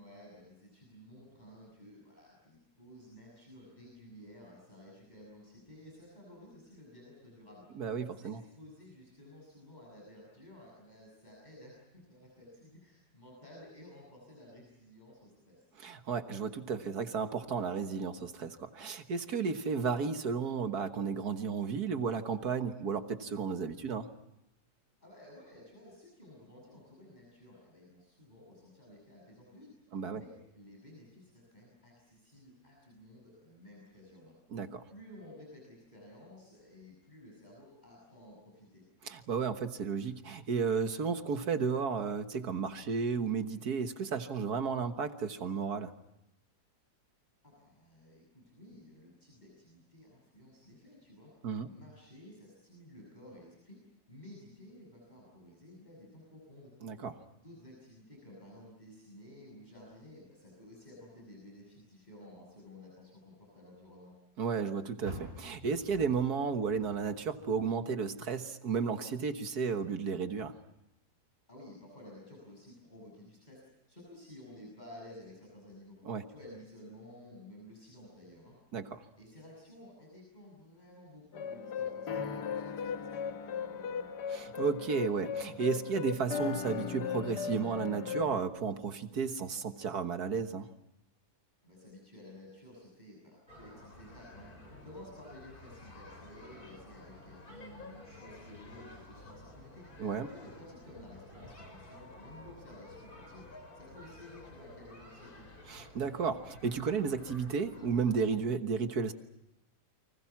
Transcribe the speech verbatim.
Ouais, bah, les études montrent hein, que voilà, une pause nature régulière, ça récupère l'anxiété et ça favorise aussi le bien-être durable. Bah oui, forcément. S'exposer justement souvent à la verdure, eh bah, ça aide à réduire la fatigue mentale et renforcer la résilience au stress. Ouais, je vois tout à fait. C'est vrai que c'est important la résilience au stress, quoi. Est-ce que l'effet varie selon, bah, qu'on ait grandi en ville ou à la campagne? Ou alors peut-être selon nos habitudes, hein? Ah bah ouais, tu vois, ceux qui ont grandi entourés de nature, eh ben, ils vont souvent ressentir l'effet apaisant plus vite, Bah ouais, mais les bénéfices restent quand même accessibles à tout le monde, euh, même très urbain. d'accord. Plus on répète l'expérience et plus le cerveau apprend à en profiter. Bah ouais, en fait, c'est logique et heu, selon ce qu'on fait dehors, heu, tu sais, comme marcher ou méditer, est-ce que ça change vraiment l'impact sur le moral? Ah bah écoute, oui, le type d'activité influence l'effet, tu vois. Mmh. Marcher, ça stimule le corps et l'esprit. Méditer va favoriser la détente profonde. D'accord. D'autres activités comme par exemple dessiner ou jardiner, bah, ça peut aussi apporter des bénéfices différents hein, selon l'attention qu'on porte à l'environnement. Ouais, je vois tout à fait et est-ce qu'il y a des moments où aller dans la nature peut augmenter le stress ou même l'anxiété, tu sais, au lieu de les réduire? Ah oui, parfois la nature peut aussi provoquer du stress, surtout si on n'est pas à l'aise avec certains animaux. Ouais, Tu vois, l'isolement ou même le silence d'ailleurs, hein. d'accord. Et ces réactions, elles dépendent vraiment beaucoup de l'histoire personnelle et du soutien de certains. OK, ouais et est-ce qu'il y a des façons de s'habituer progressivement à la nature, heu, pour en profiter sans se sentir, heu, mal à l'aise, hein? Bah, s'habituer à la nature se fait par petites étapes, hein. Commence par des lieux faciles d'accès, observe quelques choses curieuses, que ce soit en sécurité. Ouais. Tu vois, des pratiques comme la respiration consciente ou même l'observation attentive, ça peut aussi aider, tu vois, à calmer l'anxiété. D'accord et tu connais des activités ou même des rituels des rituels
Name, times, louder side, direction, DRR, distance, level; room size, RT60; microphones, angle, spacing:
voice 1, 0.0-7.7 8.1-15.7 25.0-34.4 34.9-38.8 47.4-53.8 54.1-56.7 57.4-64.2 71.5-73.6 73.9-76.0 76.3-78.6 79.2-84.1 91.6-105.5, left 1 dB, 25° left, -2 dB, 7.1 m, -53 dB
voice 2, 7.8-8.4 15.8-24.1 29.9-30.2 34.5-34.8 39.0-45.9 51.4-51.7 56.8-57.1 64.4-70.6 76.0-76.3 78.7-79.0 84.3-90.7 100.0-100.3 105.7-109.1, right 5 dB, 70° right, 8 dB, 1.9 m, -33 dB
Car, 65.0-68.3 68.7-70.1 70.5-70.6 71.2-71.3, equal, 40° right, 6.6 m, -49 dB
sound 1, 81.3-88.4, left 7 dB, 80° left, 1.8 m, -37 dB
sound 2, 93.5-108.3, left 2 dB, 65° left, 5.7 m, -52 dB
30.0 x 25.0 x 5.9 m, 0.86 s
omnidirectional pair, 1.7 m